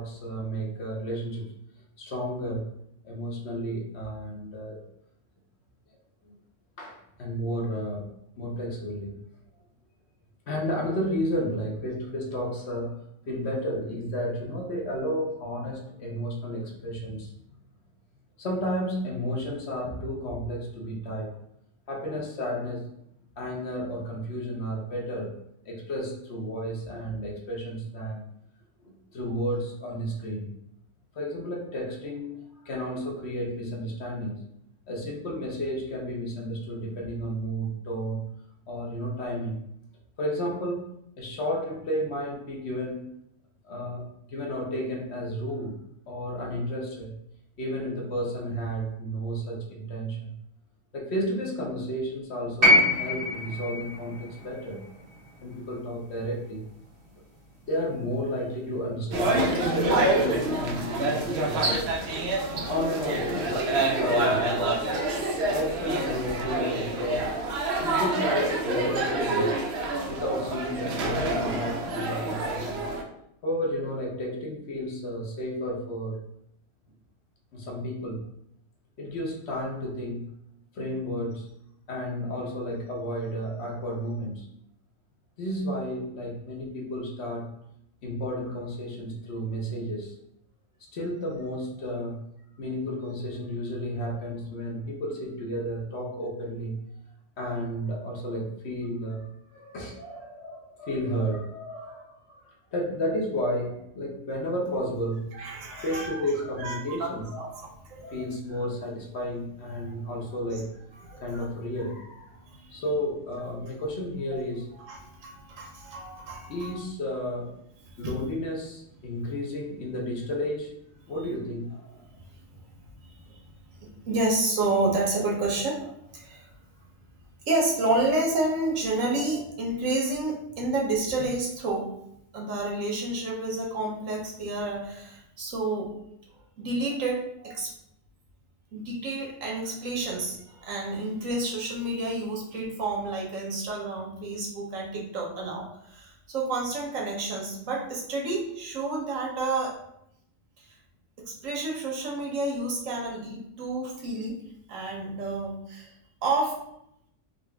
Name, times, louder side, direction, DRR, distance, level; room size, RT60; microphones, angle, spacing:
voice 1, 0.0-1.5 2.0-2.7 3.0-4.8 6.2-6.3 6.8-8.1 8.4-9.2 10.5-13.0 13.3-17.3 18.4-21.4 21.9-22.9 23.4-25.3 25.6-28.2 28.8-30.5 31.1-32.4 32.6-34.4 34.9-38.3 38.7-39.6 40.2-43.1 43.6-45.8 46.1-47.1 47.6-50.3 50.9-54.9 55.4-56.6 57.7-61.8 62.7-64.8 65.5-67.3 67.8-69.5 70.0-72.8 73.4-76.2 77.5-78.3 79.0-80.3 80.7-81.5 81.9-84.5 85.4-87.6 88.0-90.1 90.9-92.3 92.6-96.8 97.4-105.3 105.7-107.5 108.0-110.7 111.0-112.4 112.7-114.7 116.5-117.6 118.0-120.8 121.1-121.9, equal, 60° left, 0 dB, 0.9 m, -32 dB
sound 1, 52.6-56.8 58.0-58.1, left 1 dB, 45° right, 1.3 m, -25 dB
sound 2, 59.1-73.0, right 2 dB, 60° right, 0.8 m, -27 dB
voice 2, 105.3-106.2 106.6-107.1 107.4-108.1 111.0-111.4 112.5-112.8 114.8-116.8 117.9-118.1 122.2-122.6 123.1-123.4 123.8-125.8 126.1-126.5 127.4-131.9 132.3-135.9 136.6-137.7 138.7-149.7 151.2-154.4 154.7-155.9 156.2-156.6, right 2 dB, 75° right, -2 dB, 1.3 m, -30 dB
3.7 x 2.1 x 3.4 m, 0.75 s
omnidirectional pair, 1.4 m